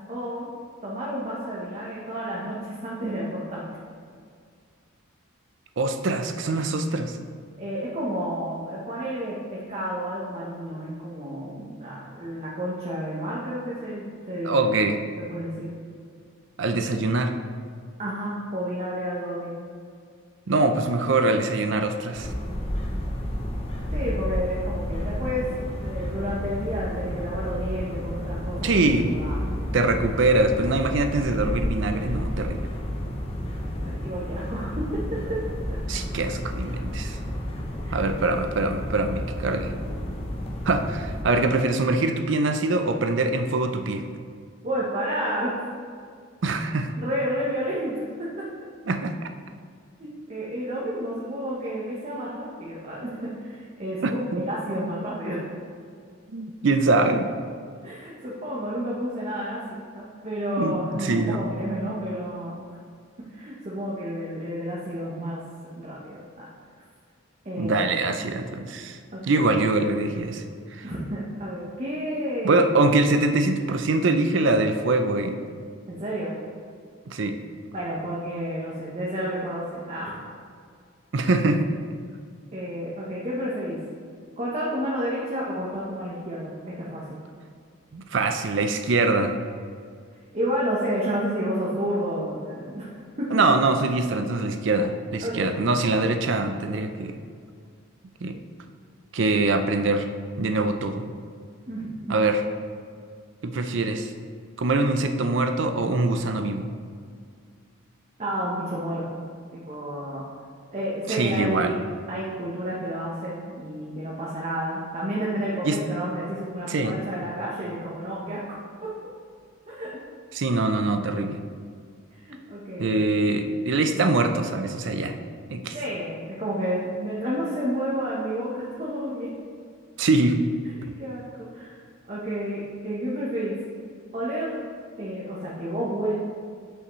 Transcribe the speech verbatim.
pasó tomar un vaso de vinagre todas las noches antes de acostarte. ¿Ostras? ¿Qué son las ostras? Eh, es como ponerle pescado, algo marino, es como una, una concha de mar, creo que se, se, ok. Se puede decir. Al desayunar. Ajá, o vinagre al dormir. No, pues mejor al desayunar ostras. Sí, porque como que después, durante el día, te lavas los dientes con otras cosas. Sí, ah. Te recuperas. Pues no, imagínate antes de dormir vinagre, ¿no? Terrible. Igual que asco. Sí, qué asco, ni mentes. A ver, espérame, espérame, espérame, que cargue. Ja. A ver, ¿qué prefieres? ¿Sumergir tu pie en ácido o prender en fuego tu pie? Uy, pará. Re, re violento. eh, y lo mismo, supongo que, que sea más rápido. eh, supongo que el ácido es más rápido. ¿Quién sabe? Supongo, nunca puse nada en ácido. Pero. Sí, no. Supongo que no, pero. Supongo que el, el ácido es más rápido. Ah. Eh, Dale, ácido entonces. Okay. Yo igual, yo igual le dije ese. A ver, ¿qué? Bueno, aunque el setenta y siete por ciento elige la del fuego, eh. ¿En serio? Sí. Bueno, porque, no sé, desde lo que conocen. Ah. eh, ok, ¿qué preferís? ¿Cortar tu mano derecha o cortar tu mano izquierda? Esta es fácil. Fácil, la izquierda. Igual, no sé, yo no sé si vos sos zurdo. No, no, soy diestra, entonces la izquierda. La izquierda. Okay. No, si la derecha tendría que, que, que aprender de nuevo todo. A ver, ¿qué prefieres? ¿Comer un insecto muerto o un gusano vivo? Ah, un bicho muerto. Tipo. Eh, sí, hay, igual. Hay culturas que lo hacen y que no pasa nada. También depende del contexto, ¿no? Decís una sí. persona en la calle y es como, no, qué asco. Sí, no, no, no, terrible. Okay. Eh, él está muerto, ¿sabes? O sea, ya. X. Sí, es como que mientras no se mueva en mi boca, todo bien. Sí. Qué asco. Ok, ¿qué preferís? Oler, eh, o sea, que vos hueles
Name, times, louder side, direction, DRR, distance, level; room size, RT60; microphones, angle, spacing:
voice 1, 0.1-0.5 0.8-3.7 7.6-14.7 15.1-15.7 18.0-19.5 23.9-25.5 25.8-29.4 33.8-35.4 35.7-35.8 37.8-38.0 44.6-45.5 47.0-48.5 50.0-53.1 53.4-55.4 57.8-62.6 63.3-65.4 65.8-66.4 67.4-67.9 69.1-69.4 70.8-72.6 75.9-76.3 77.7-80.2 82.5-83.8 84.4-87.2 90.3-92.9 93.2-93.3 95.2-95.5 101.7-102.1 108.2-109.2 109.5-110.2 110.7-118.4 119.7-120.0 122.2-123.0 125.7-129.3 130.8-131.8 132.1-133.6 134.1-134.6 135.0-136.2, equal, 35° right, -6 dB, 1.0 m, -31 dB
voice 2, 5.8-7.2 14.4-15.0 16.6-17.4 20.5-22.3 28.6-29.1 29.7-32.7 35.9-37.2 37.9-39.7 40.6-44.1 46.4-46.9 48.9-49.2 54.0-54.4 56.3-57.3 60.6-61.4 67.6-69.0 69.2-70.4 70.8-70.9 72.4-75.4 77.1-77.4 81.1-81.7 87.9-89.4 93.3-97.2 98.2-98.4 99.1-100.1 100.4-101.0 102.1-102.4 103.4-104.1 104.6-106.7 111.1-111.8 115.6-115.8 116.7-117.0 120.3-121.4 122.8-125.1 125.5-125.8 130.0-130.5, right 2 dB, 60° right, 7 dB, 0.5 m, -23 dB
sound 1, 22.2-41.2, equal, 30° left, 0.8 m, -31 dB
8.3 x 5.7 x 3.1 m, 2.1 s
head